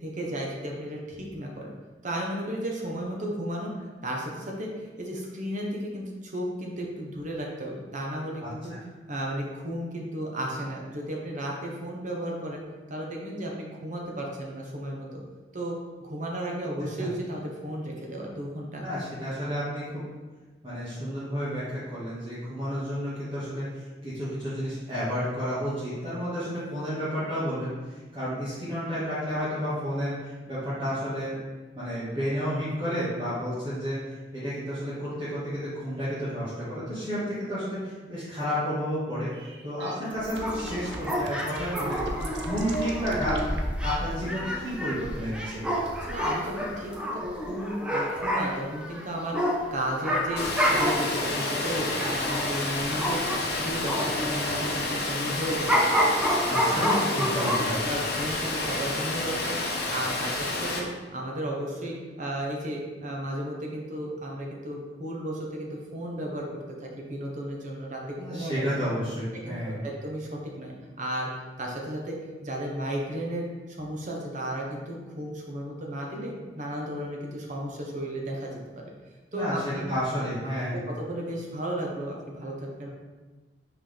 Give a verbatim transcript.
থেকে যায় যদি আপনি এটা ঠিক না করেন। তো আমি মনে করি যে সময় মতো ঘুমানো, তার সাথে, সাথে এই যে স্ক্রিনের দিকে কিন্তু চোখ কিন্তু একটু দূরে রাখতে হবে। তা না হলে কিন্তু আচ্ছা। আ মানে ঘুম কিন্তু আসে না। যদি আপনি রাতে ফোন ব্যবহার করেন, তাহলে দেখবেন যে আপনি ঘুমাতে পারছেন না সময় মতো। তো ঘুমানোর আগে অবশ্যই উচিত আমাদের ফোন রেখে দেওয়া দুই ঘন্টা না, আগে। সেটা আসলে আপনি খুব মানে সুন্দরভাবে ব্যাখ্যা করলেন যে ঘুমানোর জন্য কিন্তু আসলে কিছু, কিছু জিনিস এভয়েড করা উচিত। তার মধ্যে আসলে ফোনের ব্যাপারটাও বললেন। কারণ স্ক্রিন অন টাইম রাখলে হয়তোবা ফোনের ব্যাপারটা আসলে মানে ব্রেইনেও হিট করে বা বলছেন যে এটা কিন্তু আসলে করতে, করতে কিন্তু ঘুমটা কিন্তু নষ্ট করে। তো সে অর্থে কিন্তু আসলে বেশ খারাপ প্রভাবও পড়ে। তো আপনার কাছে আমি শেষ করতে কথা বলে ঘুম ঠিক রাখা আপনার জীবনে কি পরিবর্তন এনেছে? আমি যখন ঠিকমতো ঘুম আ ঘুমাই তখন কিন্তু আমার কাজের যে অগ্রগতি সেটাও মানে মনোযোগ কিন্তু তখন মানে অনেক সুন্দর হয়ে যায়। আর ঘুম খুব দরকার। ঘুম কিন্তু সবার জন্য দরকার। আর তার সাথে, সাথে আমাদের অবশ্যই আ এই যে আ মাঝেমধ্যে কিন্তু আমরা কিন্তু ভুলবশত কিন্তু ফোন ব্যবহার করতে থাকি বিনোদনের জন্য রাতে ঘুমানোর সেটা তো জন্য। অবশ্যই। এটা কিন্তু হ্যাঁ। একদমই সঠিক নয়। আর তার সাথে, সাথে যাদের মাইগ্রেনের সমস্যা আছে তারা কিন্তু ঘুম সময় মতো না দিলে নানান ধরনের কিন্তু সমস্যা শরীরে দেখা যেতে পারে। তো না সেটা আপনি তো আসলেই। আপনার হ্যাঁ। সাথে কথা বলে বেশ ভালো লাগলো। আপনি ভালো থাকবেন।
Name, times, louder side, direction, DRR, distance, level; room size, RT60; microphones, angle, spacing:
voice 1, 0.0-1.7 2.0-8.7 9.1-12.6 12.9-15.2 15.5-18.9 46.1-49.4 49.7-53.2 53.6-55.7 56.6-57.3 57.8-66.5 66.8-68.6 69.5-71.3 71.6-78.9 79.3-79.8 80.7-82.9, right 1 dB, 45° right, -1 dB, 1.1 m, -34 dB
voice 2, 8.4-8.8 17.0-17.1 18.8-20.0 20.6-23.7 24.0-31.4 31.7-39.3 39.6-42.0 42.4-43.4 43.8-45.6 56.5-56.9 57.1-57.8 68.2-69.8 79.3-80.8, equal, 30° right, -13 dB, 1.8 m, -31 dB
sound 1, 39.3-43.6, right 2 dB, 85° right, 0.7 m, -41 dB
sound 2, 40.1-53.5 53.8-57.9 58.3-58.4, equal, 5° right, 0.7 m, -29 dB
Water, 50.4-60.8, left 2 dB, 65° left, 1.1 m, -30 dB
5.8 x 4.7 x 3.4 m, 1.3 s
head